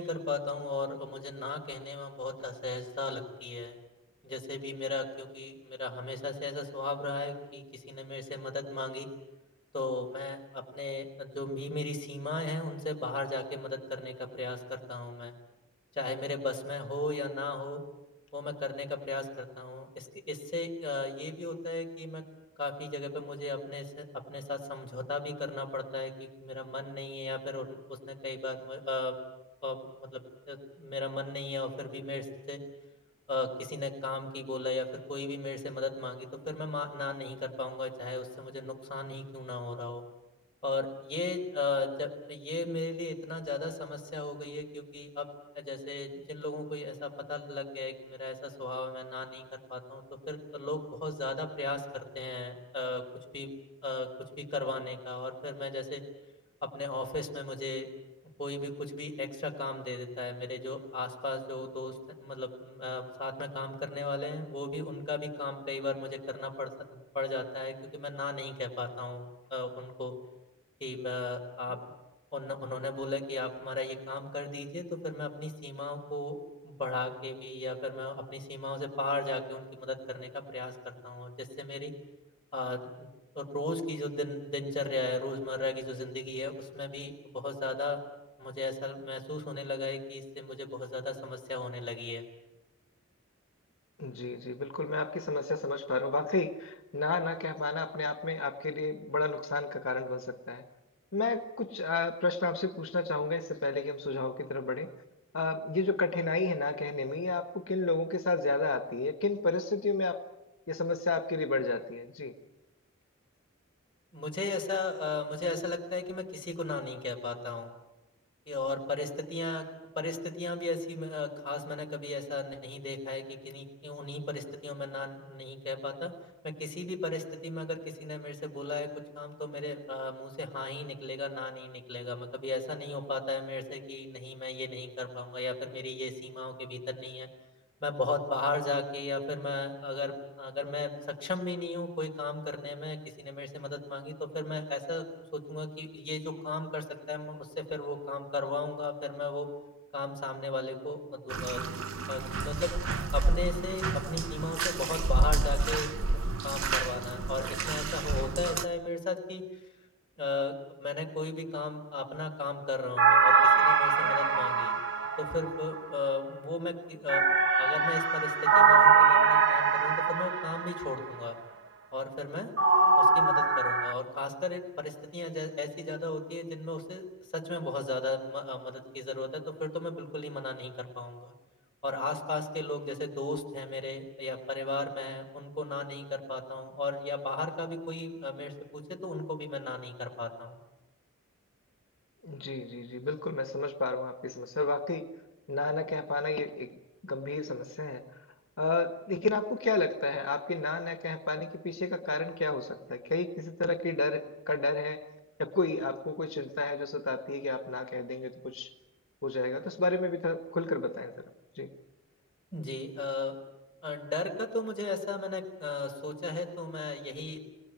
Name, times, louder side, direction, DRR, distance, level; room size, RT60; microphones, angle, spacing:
voice 1, 0.0-3.8 4.2-9.1 9.7-15.3 16.0-17.8 18.3-22.2 22.6-29.2 29.6-30.2 30.5-32.6 33.3-40.0 40.6-45.3 45.5-49.4 49.7-53.0 53.3-53.5 53.8-54.1 54.4-56.0 56.6-57.9 58.4-70.1 70.8-71.8 72.3-81.9 82.5-88.0 88.4-92.2 114.1-117.7 118.5-119.7 120.0-126.1 126.4-128.9 129.1-137.3 137.8-140.9 141.2-145.0 145.3-149.5 149.9-151.6 152.1-152.7 153.1-159.4 160.2-160.5 160.8-164.7 165.2-167.2 167.6-171.3 171.9-172.5 173.0-177.1 177.3-181.3 181.8-190.6 212.5-213.4 213.8-217.4, left 2 dB, 25° left, 0 dB, 4.5 m, -36 dB
voice 2, 94.0-100.6 101.1-104.9 105.3-110.2 110.7-112.3 192.2-195.0 195.5-196.7 197.1-198.0 198.6-205.0 205.4-208.7 209.2-211.1 211.5-211.7, left 3 dB, 75° left, 7 dB, 1.5 m, -31 dB
Bathtub (filling or washing), 151.3-158.7, right 2 dB, 85° right, 0.8 m, -30 dB
sound 1, 163.0-165.8 167.1-170.9 172.6-173.9, right 5 dB, 55° right, 1.2 m, -23 dB
27.0 x 19.5 x 9.4 m, 1.1 s
head